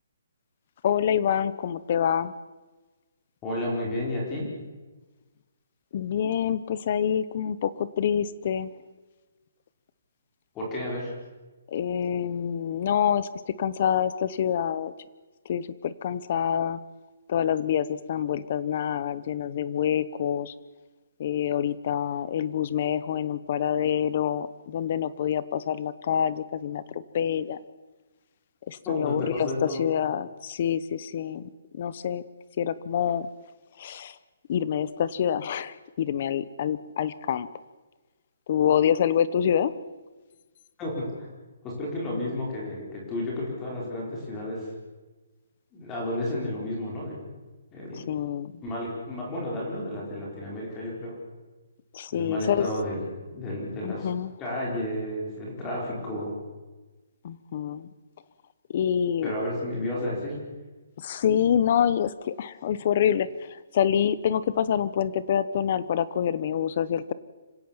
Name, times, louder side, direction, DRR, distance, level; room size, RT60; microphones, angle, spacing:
voice 1, 0.8-2.3 5.9-8.7 11.7-13.3 13.6-14.9 15.5-16.8 17.3-20.5 21.2-27.6 28.7-32.2 32.6-33.3 33.8-34.2 34.5-37.5 38.5-39.7 47.9-48.5 51.9-52.7 53.8-54.3 57.2-57.9 58.7-59.3 61.0-67.1, left 9 dB, 30° left, 16 dB, 0.8 m, -26 dB
voice 2, 3.4-4.5 10.5-11.1 28.8-29.8 40.8-41.3 41.6-44.6 45.7-47.2 47.7-48.1 48.6-51.2 52.1-53.0 53.3-54.1 54.4-56.4 59.2-60.3, left 1 dB, 10° left, -3 dB, 4.4 m, -32 dB
26.0 x 16.5 x 7.2 m, 1.2 s
hypercardioid pair, 180°, 0 cm